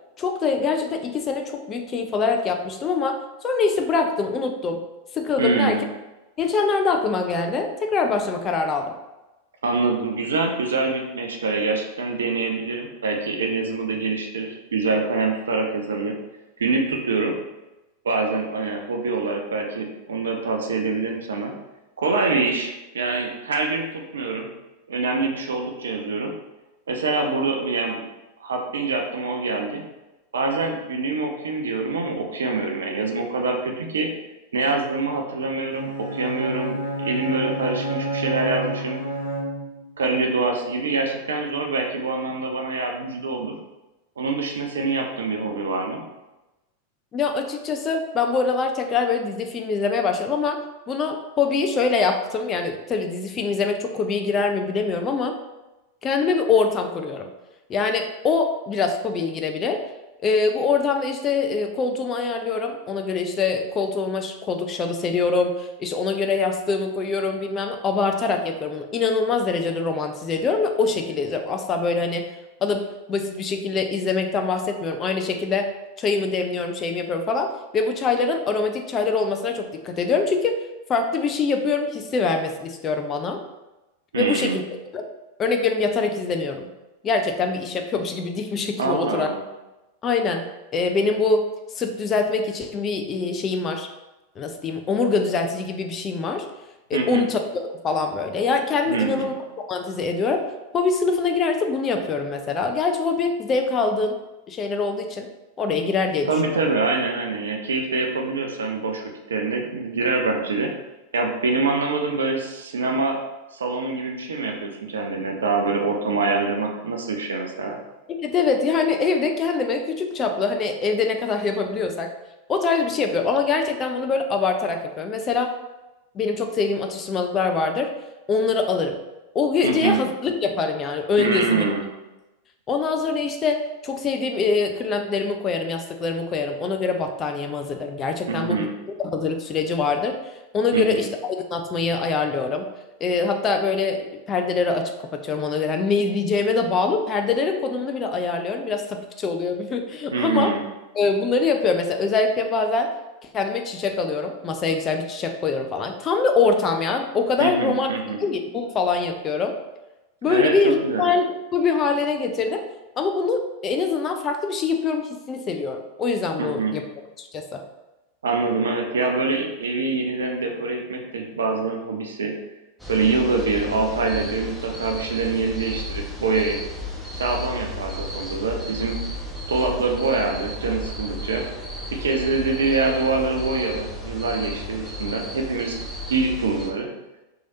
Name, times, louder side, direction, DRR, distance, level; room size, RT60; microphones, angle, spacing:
voice 1, 0.2-4.8 5.1-5.8 6.4-8.9 47.1-50.6 50.9-55.3 56.0-57.3 57.7-59.8 60.2-72.2 72.6-72.8 73.1-75.7 76.0-80.6 80.9-83.4 84.2-84.6 84.9-85.0 85.4-86.7 87.0-89.3 90.0-90.4 90.7-91.5 91.8-93.9 94.4-96.5 96.9-99.4 99.7-100.5 100.7-104.2 104.5-105.3 105.6-106.7 118.1-122.1 122.5-125.5 126.1-127.9 128.3-129.0 129.3-131.6 132.7-138.7 139.1-140.2 140.5-142.6 143.0-150.5 150.9-152.9 153.3-159.6 160.2-162.6 163.0-166.8 167.2-167.6, left 4 dB, 25° left, 4 dB, 0.3 m, -24 dB
voice 2, 5.4-5.8 9.6-16.1 16.6-17.3 18.0-21.5 22.0-24.5 24.9-26.3 26.9-28.0 28.4-29.8 30.3-34.1 34.5-39.0 40.0-43.5 44.2-46.0 84.1-84.6 88.8-89.4 96.9-97.2 98.9-99.3 106.2-110.7 111.1-113.2 113.5-117.8 129.6-130.0 131.2-131.8 138.3-138.7 140.7-141.0 150.1-150.6 157.4-158.2 160.2-161.1 166.4-166.7 168.2-172.3 172.9-176.6 177.1-179.0 179.5-181.5 181.9-185.8 186.1-186.9, right 3 dB, 70° right, 3 dB, 0.5 m, -25 dB
Bowed string instrument, 35.7-39.9, right 1 dB, 65° left, 0.7 m, -29 dB
sound 1, 172.8-186.7, left 1 dB, ahead, 1.0 m, -34 dB
3.1 x 2.8 x 2.6 m, 1.0 s
figure-of-eight pair, 90°, 0 cm